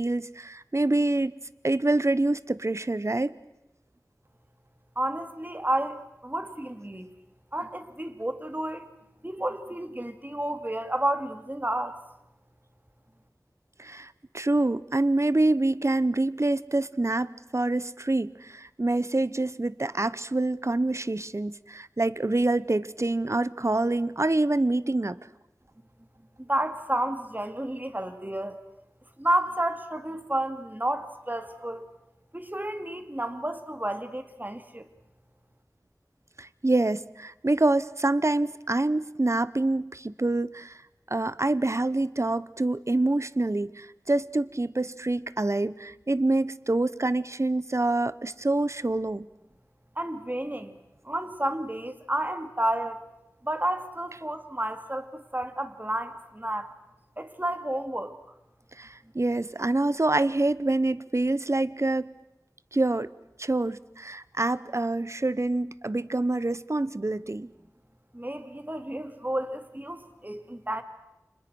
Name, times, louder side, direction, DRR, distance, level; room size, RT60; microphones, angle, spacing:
voice 1, 0.0-1.3 1.6-3.3 13.8-25.2 36.4-40.8 41.1-49.2 58.7-62.1 62.7-63.1 63.4-67.5, right 2 dB, 50° right, 17 dB, 0.9 m, -26 dB
voice 2, 5.0-7.1 7.5-8.9 9.2-12.0 26.4-28.6 29.2-31.8 32.3-34.9 50.0-50.8 51.0-53.0 53.4-56.7 57.2-58.1 68.1-70.8, right 1 dB, 30° right, 8 dB, 2.7 m, -31 dB
30.0 x 26.5 x 6.3 m, 0.92 s
wide cardioid pair, 40°, 6 cm